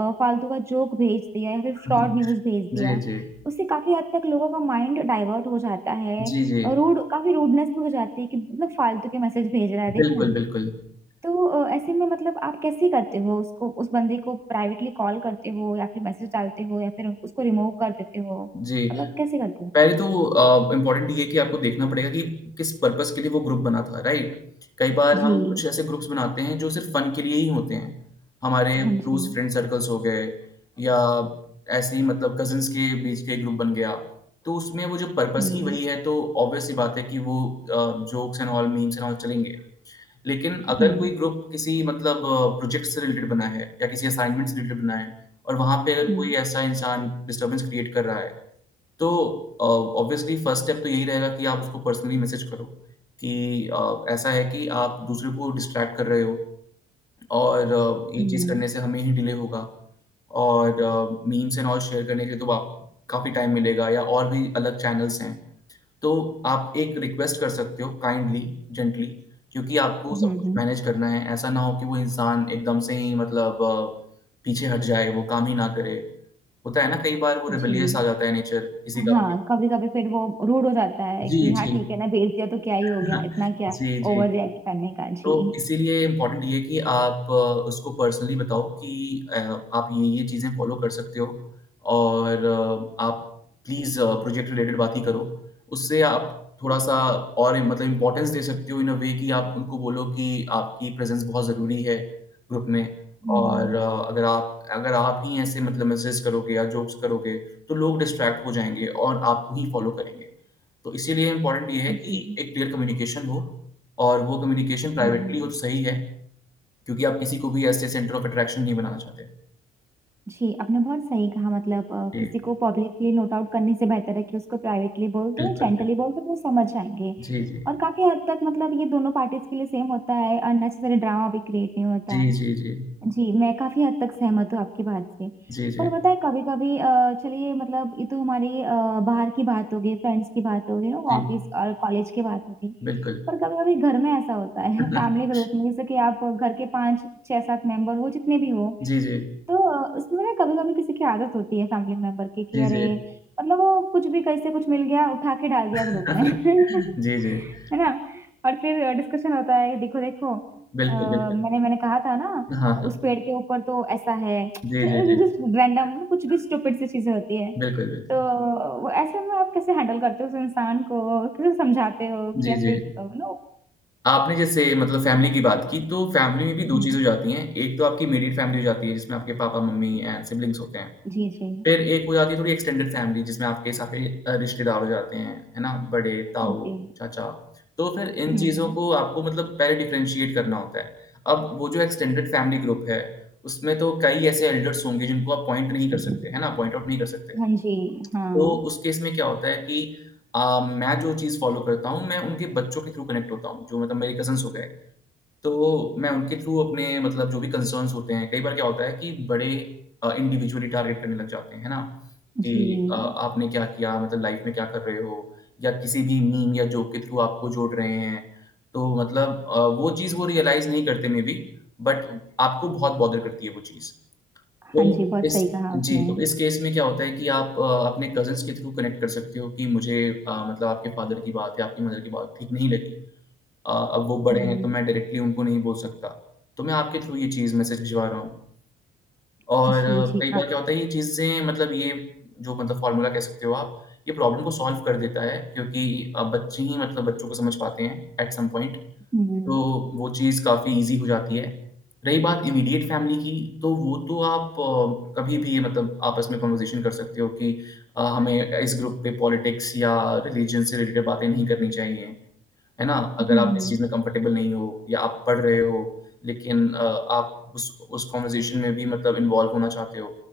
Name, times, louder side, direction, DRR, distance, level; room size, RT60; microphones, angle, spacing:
voice 1, 0.0-3.0 3.5-10.3 11.2-18.5 18.9-19.7 25.1-25.6 28.8-29.4 35.4-35.8 40.8-41.1 46.1-46.3 58.2-58.6 70.1-70.6 77.5-78.0 78.9-83.8 84.0-85.5 103.2-103.8 111.9-112.4 115.0-115.5 120.3-127.3 127.7-132.3 133.0-135.3 135.8-142.7 143.3-148.8 149.5-153.0 153.4-162.5 162.7-164.5 164.8-167.6 168.1-173.4 176.7-177.0 181.0-181.7 186.4-186.9 188.3-188.8 195.9-196.2 197.3-198.6 212.4-213.1 224.6-226.2 234.3-234.7 239.9-240.0 240.3-240.4 249.1-249.6 263.2-263.7, right 3 dB, 15° right, 9 dB, 1.8 m, -24 dB
voice 2, 2.7-3.3 6.2-6.7 10.0-10.8 18.5-19.1 19.7-24.4 24.8-28.0 28.4-30.4 30.8-31.4 31.7-34.1 34.4-39.6 39.9-45.1 45.4-48.4 49.0-52.7 53.2-56.4 57.3-59.7 60.3-62.7 63.1-65.4 66.0-69.2 69.5-74.0 74.4-76.1 76.6-79.3 81.2-81.8 82.8-83.5 83.8-84.2 85.2-91.4 91.8-93.3 93.7-95.3 95.7-102.1 102.5-102.9 103.3-110.3 110.8-113.5 114.0-116.0 116.9-119.3 122.1-122.3 125.4-125.7 127.2-127.7 132.1-132.9 135.5-135.9 141.1-141.3 142.8-143.2 144.8-145.5 148.8-149.3 152.5-152.9 155.7-156.3 156.6-157.7 160.7-161.4 162.5-162.9 164.6-165.2 167.6-168.2 172.3-172.8 174.0-180.9 181.6-187.4 187.8-190.9 191.3-193.1 193.4-197.4 198.3-200.0 200.3-204.7 205.4-209.7 210.0-211.9 212.4-215.3 215.6-218.2 218.7-221.5 221.8-223.9 224.7-225.4 225.7-232.9 233.6-236.2 236.6-238.4 239.5-242.1 242.4-243.8 244.1-248.8 249.5-251.5 252.0-262.2 262.8-265.9 266.2-270.1, left 3 dB, 20° left, 6 dB, 3.8 m, -24 dB
28.0 x 20.0 x 7.5 m, 0.63 s
cardioid pair, 110°, 17 cm